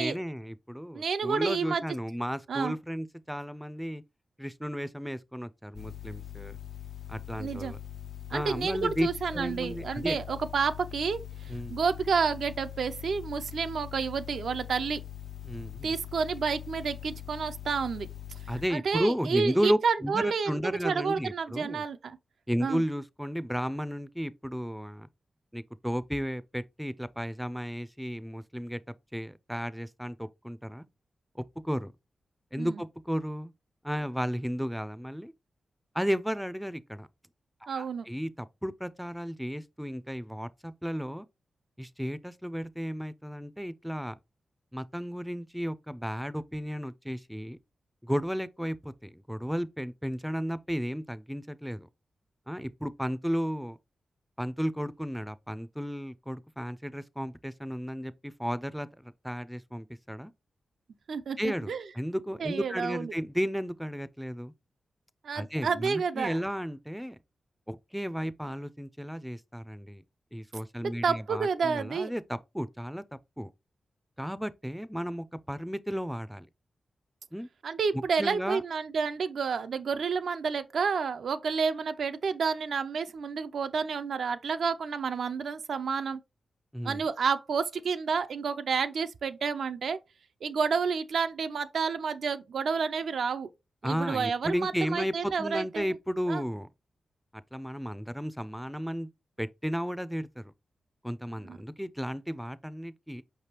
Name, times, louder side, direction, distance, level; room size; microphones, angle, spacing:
voice 1, 0.0-4.0 4.4-6.6 7.1-7.8 8.3-9.1 9.3-10.2 11.5-11.8 15.5-15.9 18.5-21.9 22.5-25.1 25.5-28.8 29.1-30.9 31.6-31.9 32.5-33.5 33.8-35.3 35.9-37.1 37.6-41.3 41.8-44.1 44.7-47.6 48.0-51.9 52.5-53.8 54.4-60.3 61.4-64.5 65.3-67.2 67.7-70.0 70.3-73.0 73.4-73.5 74.2-76.5 77.3-77.5 78.2-78.6 86.7-87.0 93.8-96.7 97.3-99.1 99.4-100.5 101.0-103.2, equal, ahead, 0.4 m, -33 dB
voice 2, 0.9-1.8 2.5-2.7 7.4-7.7 8.3-15.0 15.8-18.4 18.7-22.2 22.6-22.8 32.6-32.7 37.7-38.1 61.1-61.4 61.7-61.8 62.4-63.1 65.2-66.4 70.8-72.1 77.6-86.2 86.8-90.0 90.4-93.5 93.8-95.9 96.3-96.4 101.4-101.6, right 5 dB, 80° right, 0.3 m, -30 dB
sound 1, 5.7-18.7, left 10 dB, 70° left, 0.5 m, -42 dB
5.0 x 3.3 x 2.9 m
cardioid pair, 55°, 0 cm